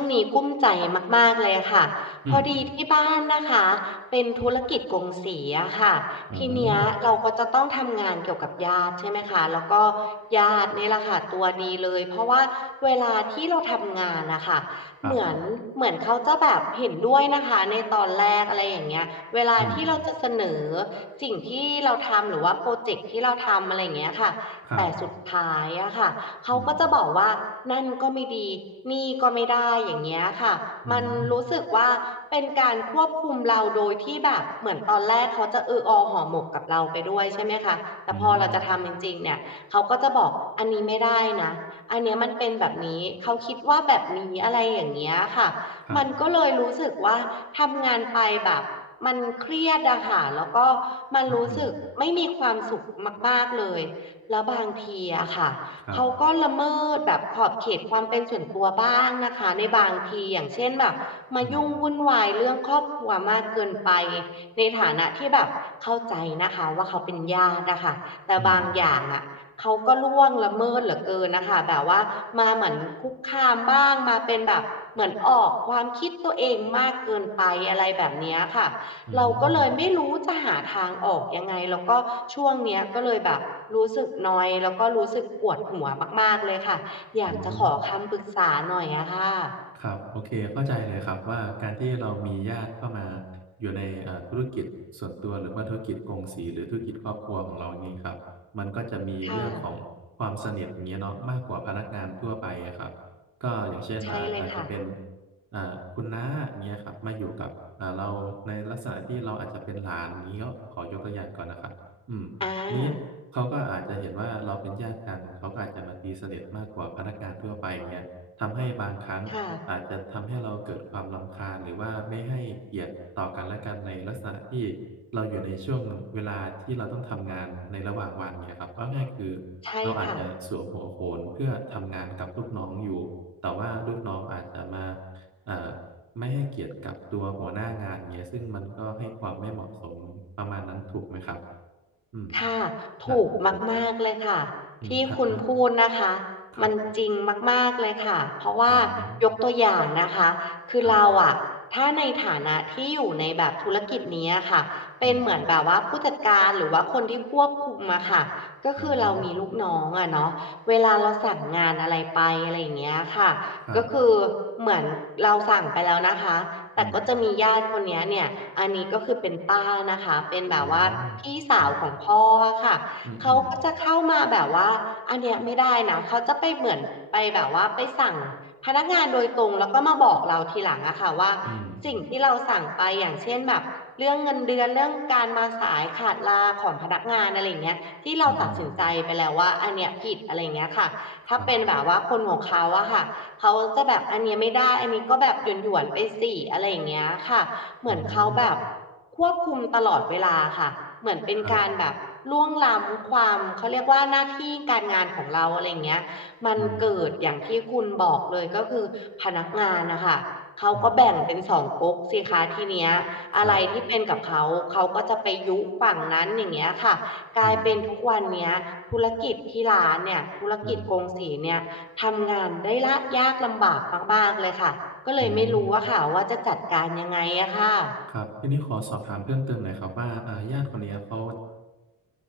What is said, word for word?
ช่วงนี้กุ้มใจมากๆเลยอะค่ะพอดีอืมที่บ้านนะคะเป็นธุรกิจกงสีอะค่ะอืทีเนี้ยมเราก็จะต้องทำงานเกี่ยวกับญาติใช่ไหมคะแล้วก็ญาติเนี่ยแหละค่ะตัวดีเลยเพราะว่าเวลาที่เราทำงานน่ะค่ะเหมือนครับเหมือนเขาจะแบบเห็นด้วยนะคะในตอนแรกอะไรอย่างเงี้ยเวลาอืมที่เราจะเสนอสิ่งที่เราทำหรือว่าพรอเจกต์ที่เราทำอะไรอย่างเงี้ยค่ะแต่สุครับดท้ายอะค่ะ เขาอืก็จะบอกมว่านั่นก็ไม่ดีนี่ก็ไม่ได้อย่างเงี้ยค่ะอืมันมรู้สึกว่าเป็นการควบคุมเราโดยที่แบบเหมือนตอนแรกเขาจะเออออห่อหมกกับเราไปด้วยใช่ไหมคะแต่อืพอเราจะมทำจริงๆเนี่ยเขาก็จะบอกอันนี้ไม่ได้นะอันเนี้ยมันเป็นแบบนี้เขาคิดว่าแบบนี้อะไรอย่างเงี้ยค่ะมันก็ครับเลยรู้สึกว่าทำงานไปแบบมันเครียดอะค่ะแล้วก็มันอืรู้สึกมไม่มีความสุขมากๆเลยแล้วบางทีอะค่ะ เขาก็ครับละเมิดแบบขอบเขตความเป็นส่วนตัวบ้างนะคะในบางทีอย่างเช่นแบบมาอืยุ่งวุ่นมวายเรื่องครอบครัวมากเกินไปในฐานะที่แบบเข้าใจนะคะว่าเขาเป็นญาติอะค่ะแต่อืมบางอย่างอะเขาก็ล่วงละเมิดเหลือเกินน่ะค่ะแบบว่ามาเหมือนคุกคามบ้างมาเป็นแบบเหมือนออกความคิดตัวเองมากเกินไปอะไรแบบเนี้ยค่ะ อืเราก็เลยไม่มรู้จะหาทางออกยังไงแล้วก็ช่วงเนี้ยก็เลยแบบรู้สึกนอยแล้วก็รู้สึกปวดหัวมากๆเลยค่ะอยากจะขอืม อคำปรึกษาหน่อยอะค่ะครับโอเคเข้าใจเลยครับว่าการที่เรามีญาติเข้ามาอยู่ในเอ่อธุรกิจส่วนตัวหรือว่าธุรกิจกงสีหรือธุรกิจครอบครัวของเรางี้ครับมันก็จะมีค่ะเรื่องของความสนิทอย่างเงี้ยเนาะมากกว่าพนักงานทั่วไปอะครับก็อย่างเช่นใช่อ่าเลยค่ะอาจจะเป็นอ่าคุณน้าอย่างเงี้ยครับมาอยู่กับอ่าเราในลักษณะที่เราอาจจะเป็นหลานอย่างงี้ก็ขอยกตัวอย่างก่อนนะครับอืมอาทีนี้เขาก็อาจจะเห็นว่าเราเป็นญาติกันเขาก็อาจจะมาตีสนิทมากกว่าพนักงานทั่วไปอย่างเงี้ยทำให้บางครั้ง ค่ะอาจจะทำให้เราเกิดความรำคาญหรือว่าไม่ให้เกียรติต่อกันและกันในลักษณะที่เราอยู่ในช่วงเวลาที่เราต้องทำงานในระหว่างวันเงี้ยครับเอาง่ายๆคือใช่ค่ะเราอาจจะสวมหัวโขนเพื่อทำงานกับลูกน้องอยู่แต่ว่าลูกน้องอาจจะมาเอ่อไม่ให้เกียรติกับตัวหัวหน้างานเงี้ยซึ่งมันก็ให้ความไม่เหมาะสมประมาณนั้นถูกไหมครับอืมค่ะถูกครับมากๆเลยค่ะอืมที่คุณครับพูดนะคะมันครับจริงมากๆเลยค่ะเพราะว่าอืยกมตัวอย่างนะคะคือครับเราอะถ้าในฐานะที่อยู่ในแบบธุรกิจนี้อะค่ะเป็อืมนเหมือนแบบว่าผู้จัดการหรือว่าคนที่ควบคุมอะค่ะก็อืคือเรามีลูมกน้องอะเนาะเวลาเราสั่งงานอะไรไปอะไรอย่างเงี้ยค่ะครับก็คือเหมือนเราสั่งไปแล้วนะคะแต่ก็จะอืมมีญาติคนเนี้ยเนี่ยอันนี้ก็คือเป็นป้านะคะเป็นแบอืบว่ามพี่สาวของพ่ออะค่ะอืเขามๆก็จะเข้ามาแบบว่าอันเนี้ยไม่ได้นะเขาจะไปเหมือนไปแบบว่าไปสั่งพนักงานโดยตรงแล้วก็มาบอกเราทีหลังอะค่ะว่าอืมสิ่งที่เราสั่งไปอย่างเช่นแบบเรื่องเงินเดือนเรื่องการมาสายขาดลาของพนักงานอะไรอย่างเงี้ยที่เราอืตัดสินใจมไปแล้วว่าอันเนี้ยผิดอะไรอย่างเงี้ยค่ะถ้าเป็นครับแบบว่าคนของเขาอะค่ะเขาจะแบบอันเนี้ยไม่ได้อันนี้ก็แบบหยวนๆไปสิอะไรอย่างเงี้ยค่ะ เหมือือนเขาแบบมควบคุมตลอดเวลาค่ะเหมือนเป็นครับการแบบล่วงล้ำความเขาเรียกว่าหน้าที่การงานของเราอะไรอย่างเงี้ยมันอืเกิดมอย่างที่คุณบอกเลยก็คือพนักงานน่ะค่ะเขาอืมก็แบ่งเป็นสองก๊กสิคะทีเนี้ยอะไรครับที่เป็นกับเขาเขาก็จะไปยุฝั่งนั้นอย่างเงี้ยค่ะกลาอืมยเป็นทุกวันเนี้ยธุรกิจที่ร้านเนี่ยธุรกิจกงอืมสีเนี่ยทำงานได้ละยากลำบากมากๆเลยค่ะ ก็เลอืยไม่รู้อะม ค่ะว่าจะจัดการยังไงอะค่ะ ครับทีนี้ขอสอบถามเพิ่มเติมหน่อยครับว่าอ่าญาติคนเนี้ยเขา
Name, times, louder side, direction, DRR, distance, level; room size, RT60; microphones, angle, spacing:
voice 1, 0.0-24.9 25.3-27.4 27.6-28.6 28.8-30.6 30.9-37.8 38.2-41.6 41.9-48.6 49.0-65.5 65.8-69.2 69.6-74.6 74.9-83.4 83.7-89.5 99.2-99.6 104.0-104.7 112.4-112.9 119.3-119.6 129.6-130.2 142.3-144.5 144.9-146.2 146.6-148.9 149.2-151.4 151.7-164.3 164.6-170.9 171.2-176.9 177.1-178.3 178.6-181.4 181.8-183.6 184.0-198.6 199.2-200.7 201.0-201.9 202.2-210.2 210.6-218.6 218.9-224.7 225.0-227.9, left 2 dB, 15° left, 5 dB, 3.4 m, -23 dB
voice 2, 6.3-6.9 15.0-15.1 19.6-19.8 24.6-24.9 26.5-26.7 30.8-31.3 38.1-38.6 45.9-46.0 51.3-51.7 55.9-56.0 61.4-61.6 68.4-68.7 79.1-79.7 87.3-87.7 89.7-93.2 93.6-94.7 94.9-98.1 98.5-99.8 100.2-102.9 103.4-104.9 105.5-107.5 107.8-111.7 112.1-112.3 112.7-112.9 113.3-118.0 118.4-119.3 119.7-122.9 123.2-124.7 125.1-129.4 129.8-133.1 133.4-135.7 136.1-141.4 142.1-142.3 143.1-143.2 143.5-143.6 144.8-145.4 146.5-146.7 148.7-149.2 150.8-150.9 155.0-155.2 158.8-159.2 163.7-163.9 166.8-167.0 170.6-171.2 171.6-171.7 173.0-173.5 181.4-181.8 188.2-188.7 191.4-191.5 197.9-198.5 201.3-201.6 206.5-206.8 210.7-210.9 213.4-213.6 217.4-217.6 220.6-220.9 225.2-225.7 228.1-231.3, right 3 dB, 50° right, 2 dB, 3.3 m, -32 dB
29.5 x 27.0 x 6.9 m, 1.1 s
wide cardioid pair, 175°, 37 cm